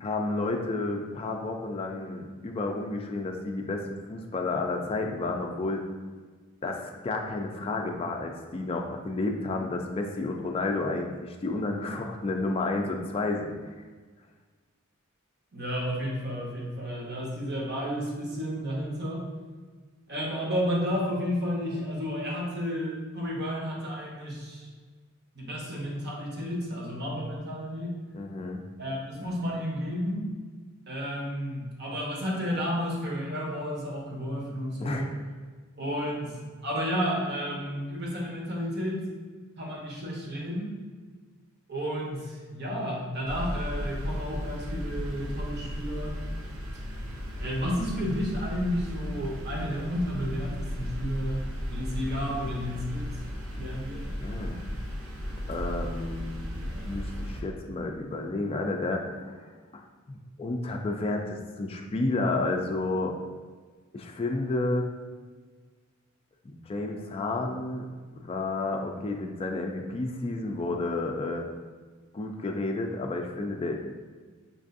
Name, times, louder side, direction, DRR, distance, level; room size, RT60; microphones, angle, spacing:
voice 1, 0.0-5.8 6.6-13.5 28.1-28.6 34.8-35.1 54.2-54.6 55.5-59.4 59.7-59.8 60.1-63.1 63.9-64.9 66.4-67.8 68.2-71.5 72.1-73.8, left 2 dB, 30° left, 2 dB, 0.3 m, -31 dB
voice 2, 15.5-19.2 20.1-24.7 25.4-27.9 28.8-30.3 30.9-35.1 35.8-39.0 39.6-40.7 41.7-46.2 47.4-51.4 51.7-53.1 53.5-54.1, equal, 50° right, -3 dB, 0.9 m, -32 dB
sound 1, 43.3-57.4, equal, 85° right, 0.6 m, -35 dB
5.3 x 2.5 x 2.5 m, 1.4 s
head